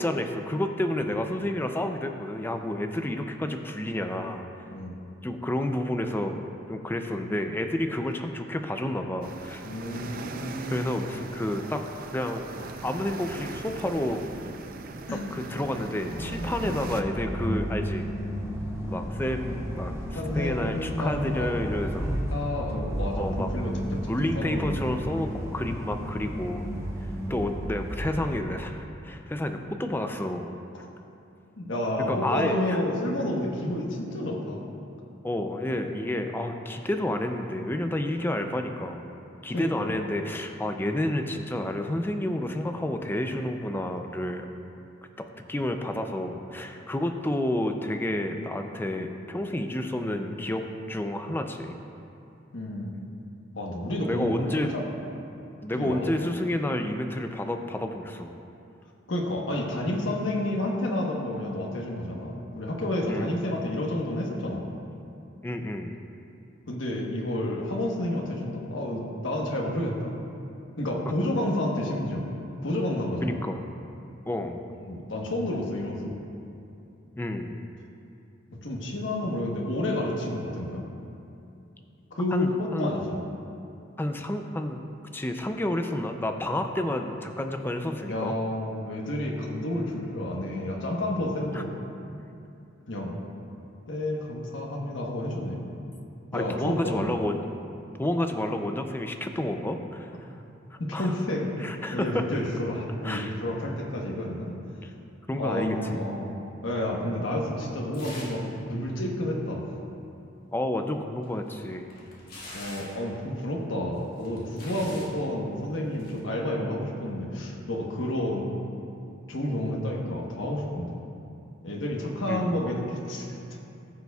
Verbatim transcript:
잘했어. 그것 때문에 내가 선생님이랑 싸우기도 했거든. 야, 뭐 애들이 이렇게까지 굴리냐. 좀 그런 부분에서 좀 그랬었는데 애들이 그걸 참 좋게 봐줬나 봐. 그래서 그 딱 그냥 아무 생각 없이 수업하러 딱 그 들어갔는데 칠판에다가 애들 그 알지? 막 쌤 막 수능의 날 축하드려요 이러면서 어 막 롤링페이퍼처럼 써놓고 그림 막 그리고 또 내가 세상에 세상에 꽃도 받았어. 야, 그러니까 아예 쓸모없는 기분이 진짜 좋다. 어, 예, 이게 아 기대도 안 했는데 왜냐면 나 일 개월 알바니까 기대도 안 했는데 아 얘네는 진짜 나를 선생님으로 생각하고 대해주는구나를 딱 느낌을 받아서 그것도 되게 나한테 평생 잊을 수 없는 기억 중 하나지. 음. 아, 우리도 내가 언제 내가 언제 스승의 날 이벤트를 받아 받아보겠어. 그러니까 아니 담임 선생님한테나 하던 거면 너한테 해준 거잖아. 우리 학교에서 응. 담임쌤한테 이런 정도는 했었잖아. 응응. 응. 근데 이걸 학원 선생님한테 해준다? 아 나는 잘 모르겠다. 그러니까 보조 강사한테 심지어 보조 강사가. 그니까. 어. 난 처음 들어봤어 이런 거. 응. 좀 친하면 모르겠는데 오래 가르치는 것 같은데. 그건 아니지. 한 삼 한 그치 삼 개월 했었나? 나 방학 때만 잠깐 잠깐 했었으니까. 야 애들이 감동을 주기로 안 해. 야 잠깐 더 쌤. 야, 네 감사합니다 하고 해주네. 아니 도망가지 말라고 도망가지 말라고 원장쌤이 시켰던 건가? 평생 이게 있어. 졸업할 때까지 이거였나? 그런 건 아, 아니겠지. 어, 야 근데 나였으면 진짜 너무 감동 눈물 찔끔했다. 아 완전 감동받았지. 어, 어, 부럽다. 어, 구수하고 선생님 좀 알바 이런 거 하고 싶었는데 너가 그런 좋은 경험 했다니까 더 하고 싶은데 애들이 착한 거 믿겠지.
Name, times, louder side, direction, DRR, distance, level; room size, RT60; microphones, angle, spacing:
voice 1, 0.0-4.4 5.2-6.4 6.7-9.6 10.7-11.8 12.1-12.5 12.8-14.3 15.1-18.1 18.9-22.2 23.1-23.5 24.1-26.7 27.3-30.5 32.1-32.8 35.2-39.0 39.4-44.5 45.2-51.8 54.0-54.7 55.6-58.4 63.1-63.3 65.4-65.9 73.2-73.6 74.3-74.6 77.2-77.5 82.3-83.0 84.0-84.8 85.1-88.4 91.5-91.6 96.3-97.4 98.0-100.3 100.7-101.2 101.6-102.2 103.0-103.3 104.8-104.9 105.3-106.0 110.5-111.9 114.9-115.0 122.3-122.5, left 1 dB, 10° left, 5 dB, 0.4 m, -30 dB
sound 1, 9.2-17.0, right 3 dB, 50° right, 0.5 m, -40 dB
voice 2, 9.6-11.1 15.1-15.3 20.1-21.5 21.7-24.0 24.3-24.8 31.6-34.6 39.5-40.0 52.5-53.0 53.5-55.2 55.8-56.1 59.1-64.7 66.7-70.2 70.8-72.3 72.6-73.4 74.8-76.2 78.6-80.8 82.1-83.2 88.1-91.7 92.9-93.2 93.9-95.6 96.3-97.3 100.8-101.5 101.9-104.5 105.4-106.4 106.6-109.6 112.5-118.5 119.3-121.0 121.6-123.4, left 1 dB, 75° left, -1 dB, 1.2 m, -30 dB
sound 2, 16.1-28.4, equal, 15° right, 0.9 m, -33 dB
sound 3, 107.9-108.5 108.7-108.8 111.2-113.0 114.0-115.1 115.9-116.2, left 2 dB, 50° left, 1.7 m, -44 dB
14.5 x 6.7 x 2.3 m, 2.7 s
head